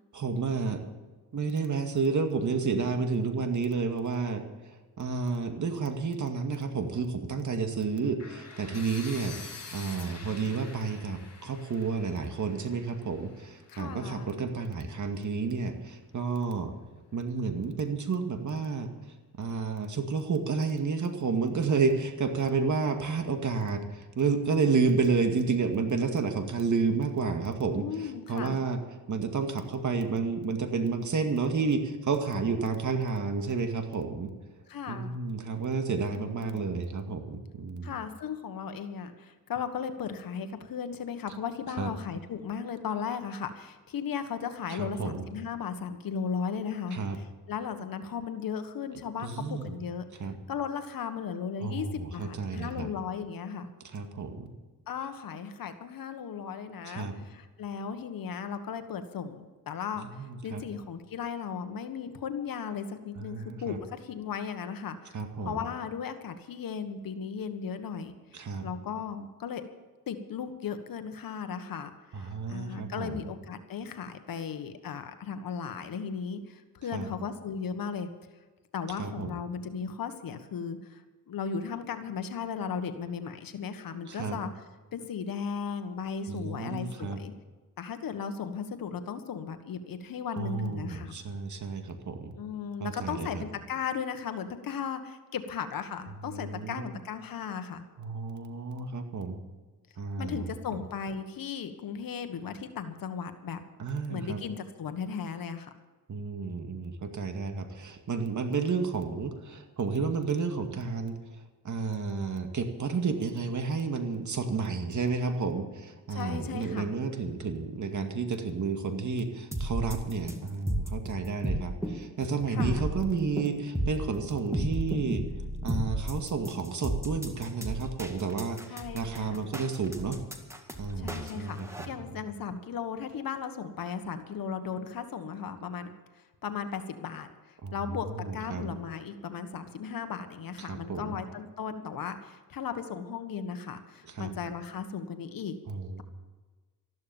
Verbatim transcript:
ผมอะไม่ได้แวะซื้อแล้วผมยังเสียดายมาถึงทุกวันนี้เลยเพราะว่าอ่าด้วยความที่ตอนนั้นนะครับผมคือผมตั้งใจจะซื้อแต่ทีนี้เนี่ยอ่าพอดีว่าไปกับครอบครัวหลายๆคนใช่ไหมครับผมอ่าค่ะก็ขับรถกันไปหลายคันทีนี้เนี่ยก็มันเหมือนเป็นช่วงแบบว่าอ่าฉุกละหุกอะไรอย่างเงี้ยครับผมมันก็เลยกลับกลายเป็นว่าพลาดโอกาสลก็เลยลืมไปเลยจริงๆอะมันเป็นลักษณะของการลืมมากกว่าครับผม อืมค่ะเพราะว่ามันจะต้องขับเข้าไปบางมันจะเป็นบางเส้นเนาะที่เขาขายอยู่ตามข้างทางใช่ไหมครับผมค่ะอืมครับก็เสียดายมากๆเลยครับผมอืมค่ะซึ่งของเราเองอะก็เราก็เลยเปิดขายให้กับเพื่อนใช่ไหมคะเพราะว่าที่คบ้านรับเราขายถูกมากเลยตอนแรกอะค่ะที่เนี่ยเขาจะขายโลละครับผมสามสิบห้าบาทสามกิโลร้อยเลยนะคะครับแล้วหลังจากนั้นพอมันเยอะขึ้นชาวบ้านเขาปลูกกันเยอะครับก็ลดราคามาเหลือโลละอ๋อยี่สิบบบาทเข้าใจห้าโลเลยครับร้อยอย่างเงี้ยค่ะ ครับผมอาขายขายตั้งห้าโลร้อยเลยนะครับแล้วทีเนี้ยเราก็เลยเปิดส่งแต่ว่าอืมครับลิ้นจี่ของที่ไร่เราอะไม่มีพ่นยาเลยสักนิดอาหนึ่งคือปครับลูกแล้วก็ทิ้งไว้อย่างงั้นน่ะค่ะครับผมเพราะว่าด้วยอากาศที่เย็นปีนี้เย็นเยอะหน่อยครับแล้วก็ก็เลยติดลูกเยอะเกินคาดอะค่ะอ๋ออาก็เลยครับผมมีโอกาสได้ขายไปอ่าทางออนไลน์แล้วทีนี้เพื่ครับอนเขาก็ซื้อเยอะมากเลยแต่ว่าของครับผมเรามันจะมีข้อเสียคือเราอยู่ท่ามกลางธรรมชาติเวลาเราเด็ดมาใหม่ๆใช่ไหมคะมันครับก็จะเป็นสีแดงใบอืสวยอะไรมครับ สวยแต่ถ้าเกิดเราส่งพัสดุเราต้องส่งแบบ อี เอ็ม เอส ให้วันอ๋อหนึ่งถึงอะค่ะใช่ใช่ครับผมอืมเข้าใจแล้วก็ต้องใส่เลยครับเป็นตะกร้าด้วยนะคะเหมือนตะกร้าเก็บผักอะค่ะต้องใส่ตะกร้าเหมือนตะกร้าผ้าอะค่ะอ๋อครับผมอามันถึงจะส่งไปที่กรุงเทพหรือว่าที่ต่างจังหวัดแบบอาเหมือนครับ ได้กินจากสวนแท้ๆเลยอะค่ะอืมอืมเข้าใจได้ครับมันมันเป็นเรื่องของผมคิดว่ามันเป็นเรื่องของการอ่าเก็บวัตถุดิบยังไงไว้ให้มันสดใหม่ใช่ไหมครับผมอ่าใช่ใช่ในในค่ะเมื่อถึงถึงในการที่จะถึงมือคนที่เขารับเนี่ยอาเข้าใจได้เลยครับแต่สมัยนี้เขาค่ะก็มีเป็นขนส่งที่อ่าเขาส่งของสดด้วยเหมือนกันอะนะครับผมแต่ว่าใช่ราคามันก็จะสูงเนาะอาใช่ใช่ค่ะครับอย่างอย่างสามกิโลถ้าที่บ้านเราส่งไปอะสามกิโลเราโดนค่าส่งอะค่ะประมาณประมาณแปดสิบบบาทอ๋อแล้วบวกตะกร้าครับผลไม้อีกประมาณสามสิบห้าบาทอย่างเงี้ยค่ะมันก็ครับผมร้อยต้นๆแต่ว่าถ้าเราไปส่งห้องเย็นน่ะค่ะมันจะครับราคาสูงกว่านี้อีกอ๋อ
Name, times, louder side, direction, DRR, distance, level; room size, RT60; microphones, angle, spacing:
voice 1, 0.1-0.8 1.3-4.4 5.0-16.7 17.1-18.9 19.4-28.8 29.1-34.3 34.9-38.0 41.8-41.9 44.7-45.3 46.9-47.2 49.2-49.7 50.2-50.4 51.6-52.9 53.9-54.5 56.8-57.2 60.0-60.6 63.2-63.8 65.1-65.7 68.3-68.7 72.1-73.3 76.9-77.1 79.0-79.4 84.1-84.4 86.3-87.2 90.4-92.3 92.8-93.5 96.2-96.9 98.0-99.4 100.0-100.8 103.8-104.4 106.1-111.1 111.6-125.3 125.6-130.2 130.8-132.2 137.6-137.8 138.1-138.6 140.6-141.2 144.1-144.3 145.7-146.0, right 4 dB, 55° right, 6 dB, 2.2 m, -31 dB
sound 1, 8.2-14.1, left 4 dB, 45° left, 6.7 m, -47 dB
voice 2, 13.7-14.4 27.7-28.6 34.7-35.1 36.2-36.8 37.8-50.0 50.5-53.7 54.9-65.0 65.4-69.6 70.1-78.1 78.7-84.5 84.9-87.3 87.8-91.1 92.3-97.8 100.2-103.6 104.1-105.7 116.1-116.9 122.5-122.9 128.7-129.5 131.0-145.5, left 7 dB, 70° left, 9 dB, 1.5 m, -36 dB
sound 2, 119.5-131.9, right 1 dB, 10° right, 2.1 m, -33 dB
14.0 x 12.5 x 7.2 m, 1.3 s
cardioid pair, 75°, 36 cm